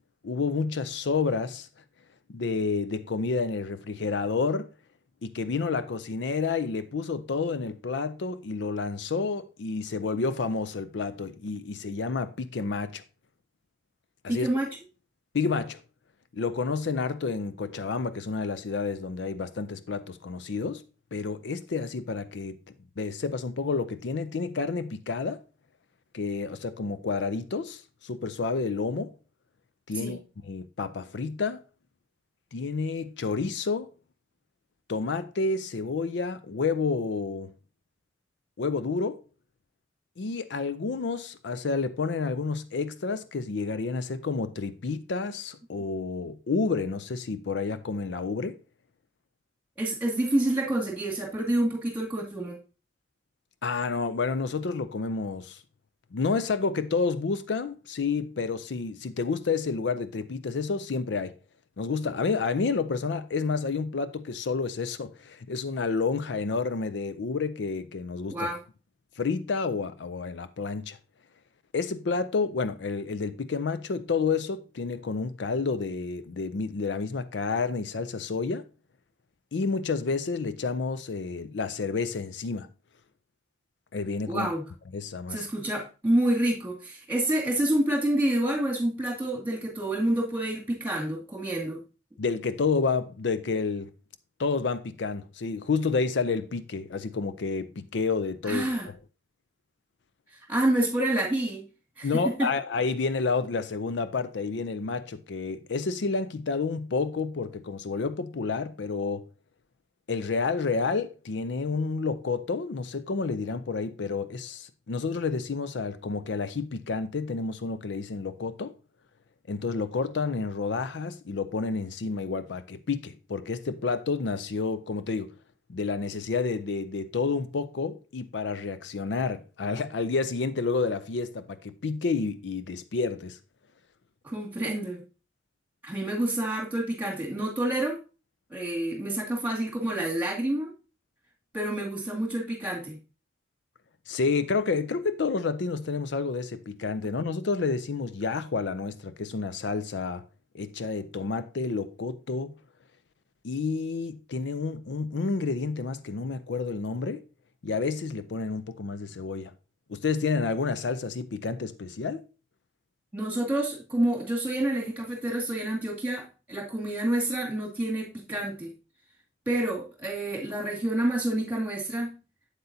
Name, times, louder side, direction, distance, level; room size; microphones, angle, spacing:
voice 1, 0.2-1.7 2.3-4.7 5.2-13.0 14.2-14.5 15.3-15.8 16.3-20.8 21.1-22.6 23.0-25.4 26.1-29.1 29.9-31.6 32.5-33.9 34.9-37.5 38.6-39.2 40.2-48.6 53.6-55.6 56.1-61.3 61.8-68.5 69.2-71.0 71.7-78.6 79.5-82.7 83.9-84.5 84.9-85.5 92.2-93.9 94.4-98.7 102.0-109.2 110.1-118.7 119.5-125.4 125.7-133.4 144.1-150.2 150.5-152.5 153.4-157.2 157.6-159.5 159.9-162.2, left 4 dB, 75° left, 0.5 m, -30 dB
voice 2, 14.3-14.7 29.9-30.2 49.8-52.6 68.3-68.6 84.3-84.6 85.3-91.8 98.4-98.9 100.5-101.6 102.0-102.5 134.2-135.0 135.8-138.0 138.5-140.7 141.5-143.0 163.1-168.7 169.5-172.1, right 1 dB, 10° right, 2.5 m, -28 dB
8.2 x 7.8 x 2.7 m
head